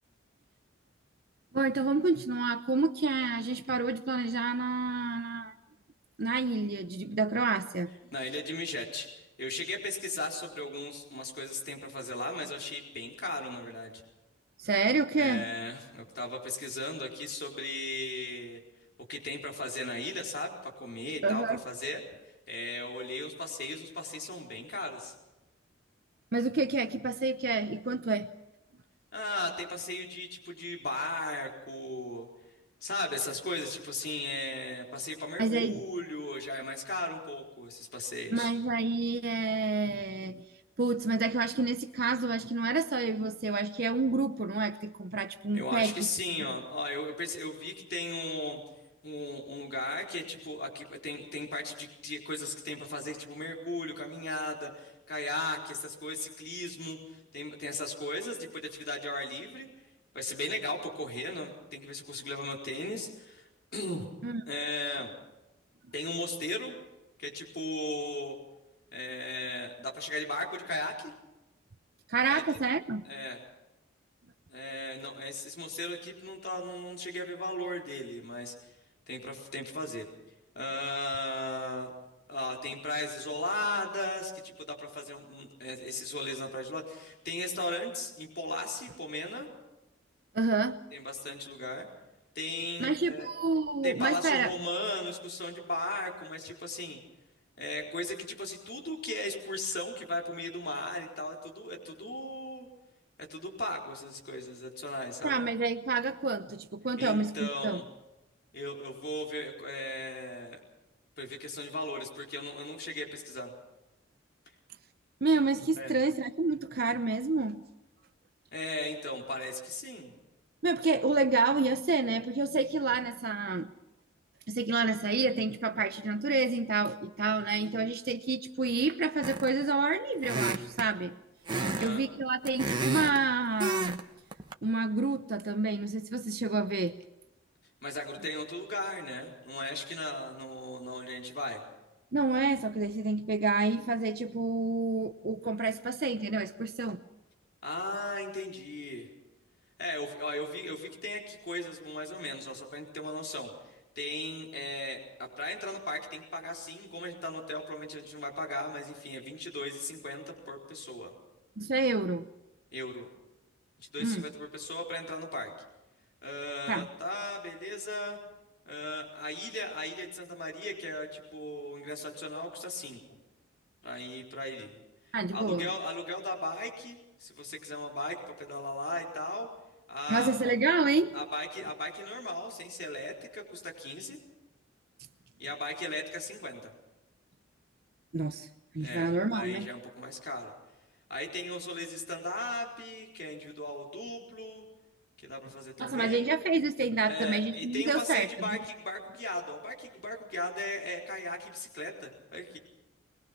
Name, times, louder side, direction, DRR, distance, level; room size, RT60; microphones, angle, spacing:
voice 1, 1.5-5.6 6.2-7.9 14.6-15.5 21.2-21.6 26.3-28.3 35.4-35.8 38.3-40.4 40.8-45.9 64.2-64.4 72.1-73.0 90.3-90.8 92.8-94.5 105.2-107.8 115.2-117.6 120.6-123.7 124.5-131.2 131.5-134.0 134.6-136.9 142.1-147.0 161.6-162.3 164.0-164.2 166.7-166.9 175.1-175.7 180.1-181.1 188.1-188.5 188.7-189.7 195.8-198.6, right 3 dB, 50° right, 9 dB, 0.8 m, -29 dB
voice 2, 8.1-9.1 9.4-14.0 15.2-18.6 19.1-25.1 29.1-32.3 32.8-38.5 45.5-48.6 49.0-59.7 60.1-64.1 64.5-65.1 65.9-66.7 67.2-68.4 68.9-71.1 72.2-72.6 73.0-73.4 74.5-78.5 79.1-80.0 80.5-81.9 82.3-89.5 90.9-91.9 92.3-93.3 93.8-97.0 97.6-102.7 103.3-105.4 107.0-107.8 108.5-110.6 111.2-113.5 115.8-115.9 118.5-120.1 131.5-132.1 137.8-141.6 147.6-149.1 149.8-161.1 162.7-163.1 163.8-165.5 166.2-168.2 168.7-173.0 173.8-174.8 175.3-179.5 179.9-180.3 181.1-184.2 185.4-186.7 188.8-190.5 191.1-194.6 195.2-196.3 197.0-202.6, left 1 dB, 55° left, 1 dB, 4.5 m, -37 dB
sound 1, 129.2-129.6 130.2-130.9 131.5-131.9 132.2-133.2 133.6-134.0 134.3-134.5, right 2 dB, 25° right, 1.2 m, -31 dB
22.5 x 21.5 x 6.0 m, 0.96 s
head